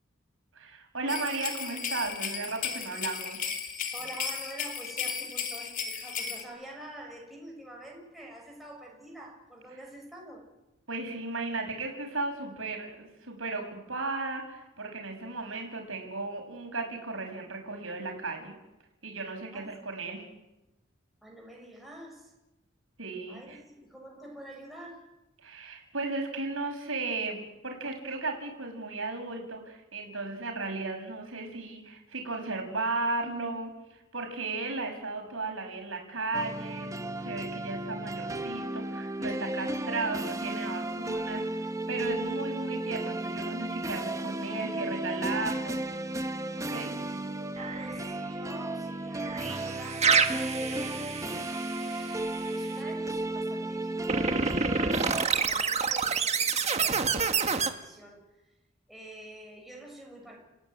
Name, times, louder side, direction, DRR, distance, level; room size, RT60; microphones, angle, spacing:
voice 1, 0.5-3.4 10.9-18.5 19.0-20.3 23.0-23.6 25.4-45.8 46.7-47.2, right 3 dB, 85° right, 3 dB, 6.4 m, -35 dB
sound 1, 1.1-6.4, left 6 dB, 45° left, 2.9 m, -35 dB
voice 2, 3.9-10.4 19.5-19.8 21.2-22.3 23.3-25.1 47.6-50.2 50.5-52.2 52.5-58.2 58.9-60.4, right 1 dB, ahead, -1 dB, 6.8 m, -47 dB
sound 2, 36.3-55.3, right 1 dB, 15° right, 1.1 m, -34 dB
sound 3, 47.6-48.2 49.2-52.4 54.1-57.7, right 5 dB, 35° right, 1.7 m, -28 dB
30.0 x 15.5 x 9.7 m, 0.98 s
head